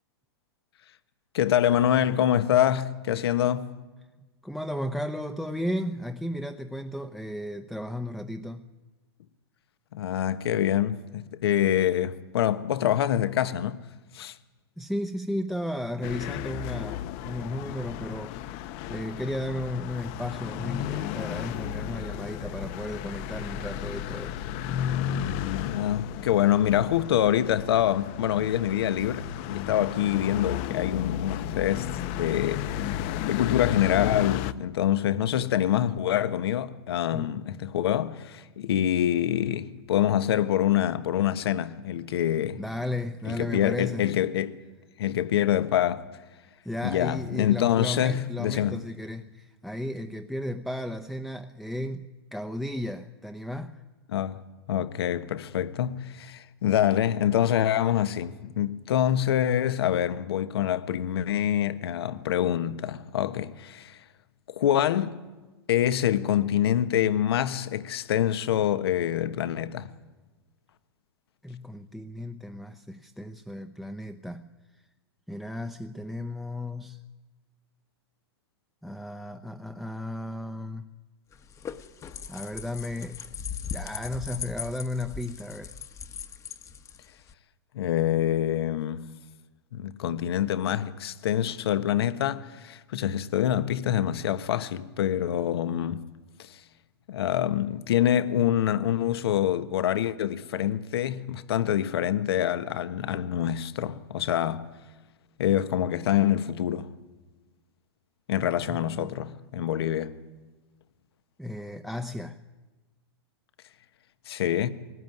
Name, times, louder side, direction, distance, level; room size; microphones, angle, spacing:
voice 1, 1.3-3.7 9.9-13.8 14.1-14.4 25.6-42.6 43.3-44.6 45.0-46.1 46.8-48.8 54.1-54.4 54.7-64.0 64.5-65.1 65.7-69.9 87.7-89.1 89.7-96.0 96.4-96.6 97.1-104.7 105.4-106.9 108.3-110.2 114.3-114.7, left 11 dB, 70° left, 1.4 m, -26 dB
voice 2, 4.4-8.7 10.5-10.6 14.8-24.4 37.1-37.4 42.5-44.2 46.6-53.8 71.4-74.8 75.3-77.0 78.8-80.8 82.3-83.3 83.7-85.7 108.6-109.1 111.4-112.4, left 1 dB, ahead, 0.9 m, -34 dB
Cusco street traffic, 16.0-34.5, left 11 dB, 40° left, 1.0 m, -33 dB
sound 1, 81.3-87.3, left 7 dB, 20° left, 1.3 m, -39 dB
21.5 x 19.0 x 9.3 m
hypercardioid pair, 120°, 14 cm